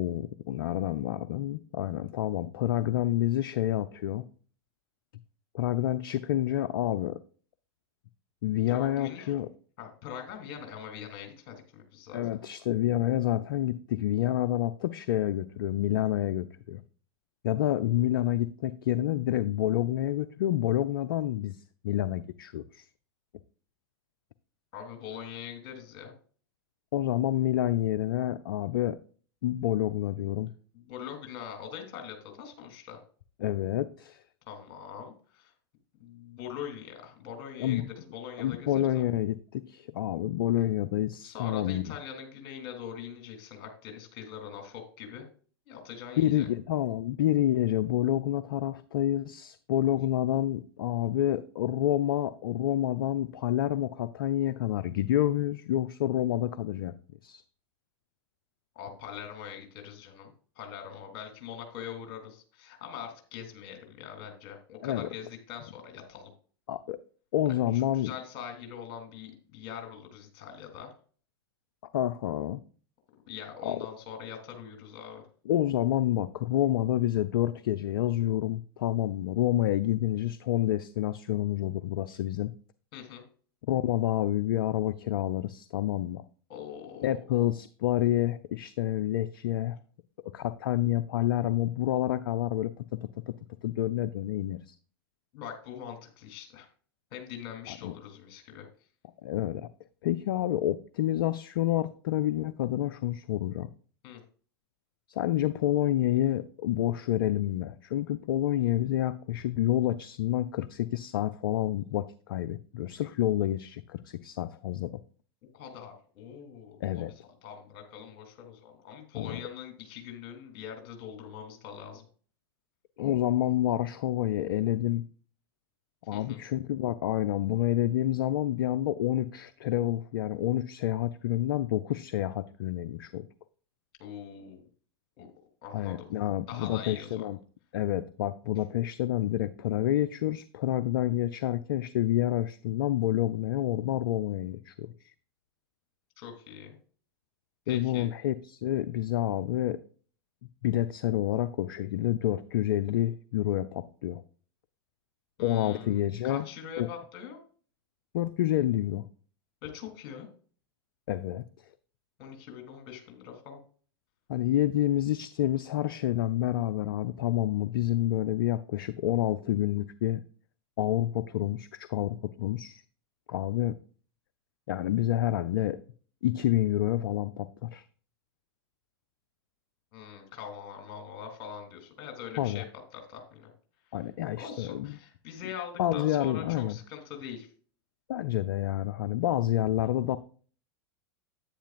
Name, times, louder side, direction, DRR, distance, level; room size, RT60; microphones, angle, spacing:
voice 1, 0.0-4.3 5.5-7.2 8.4-9.5 12.1-16.8 17.4-22.8 26.9-29.0 29.4-30.5 33.4-34.2 37.6-37.9 38.4-41.9 46.2-56.9 57.2-57.4 64.8-65.1 66.7-67.0 67.3-68.1 71.9-72.6 73.6-73.8 75.5-82.5 83.7-86.2 87.0-89.8 90.3-92.9 93.3-93.4 93.6-94.7 97.7-97.9 99.2-99.7 100.0-103.7 105.1-114.9 116.8-117.1 119.1-119.4 123.0-125.0 126.1-133.3 135.7-137.4 137.7-144.9 147.7-149.8 150.6-154.2 155.4-156.5 156.8-156.9 158.1-159.1 161.1-161.4 164.3-170.2 170.8-172.8 173.3-173.7 174.7-175.8 176.2-177.9 182.4-182.6 183.9-185.0 185.8-186.8 188.1-190.2, left 13 dB, 65° left, 14 dB, 0.5 m, -28 dB
voice 2, 8.7-9.3 9.8-12.2 24.7-26.1 30.7-33.0 34.5-35.5 36.0-39.1 41.2-45.2 45.7-46.5 58.7-66.3 67.9-70.9 73.3-75.2 82.9-83.2 86.5-87.4 95.3-96.7 97.1-98.7 104.0-104.2 115.5-122.0 126.1-126.4 134.0-134.6 135.2-135.3 135.6-136.1 136.5-137.3 146.2-146.8 147.7-148.1 155.4-157.4 159.6-160.3 162.2-163.6 179.9-182.7 182.9-183.5 184.4-187.5, left 8 dB, 45° left, 4 dB, 3.0 m, -43 dB
10.0 x 9.2 x 2.5 m, 0.42 s
figure-of-eight pair, 95°, 13 cm